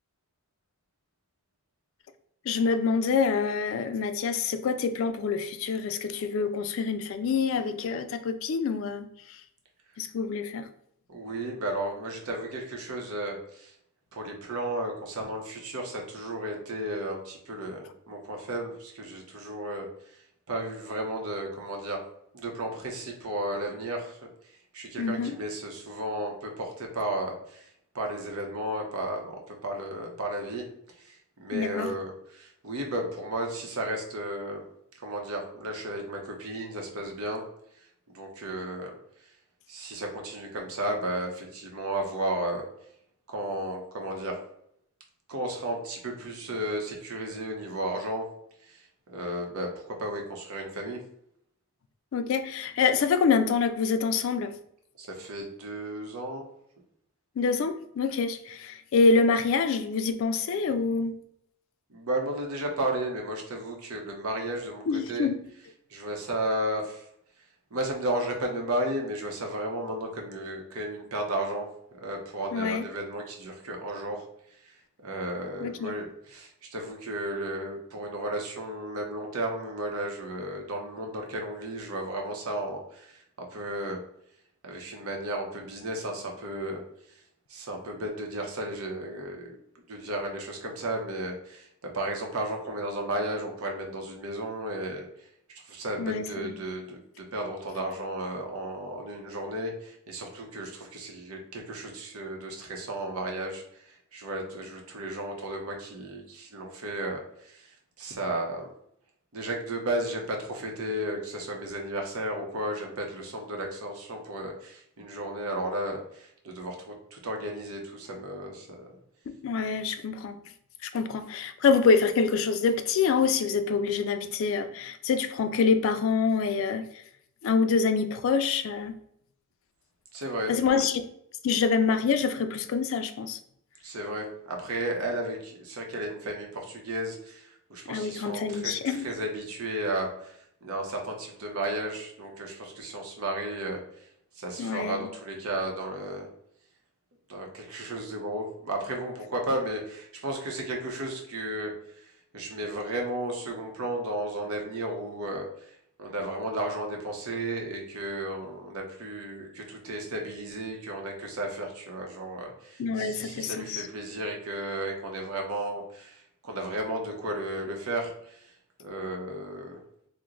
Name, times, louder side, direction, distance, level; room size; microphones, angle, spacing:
voice 1, 2.5-9.1 10.0-10.6 25.0-25.4 31.5-31.9 52.1-54.6 57.4-61.2 64.9-65.4 72.5-72.8 75.6-76.0 96.0-96.5 119.3-120.4 120.8-126.8 127.4-128.9 130.5-131.0 131.4-133.4 137.9-139.1 144.6-145.1 162.8-163.8, left 5 dB, 65° left, 0.3 m, -26 dB
voice 2, 11.1-13.7 14.1-20.2 20.5-22.0 22.3-24.3 24.7-27.7 27.9-30.7 31.0-34.7 35.0-37.4 38.1-39.0 39.7-42.7 43.3-44.4 45.3-48.3 48.6-51.0 55.0-56.5 61.9-67.1 67.7-74.3 74.6-74.7 75.0-84.0 84.6-86.8 87.5-89.6 89.9-95.1 95.5-108.7 109.3-118.9 130.1-130.8 133.8-143.8 144.3-146.3 147.3-168.5 168.8-169.8, right 1 dB, 85° right, 0.8 m, -34 dB
2.9 x 2.1 x 3.7 m
head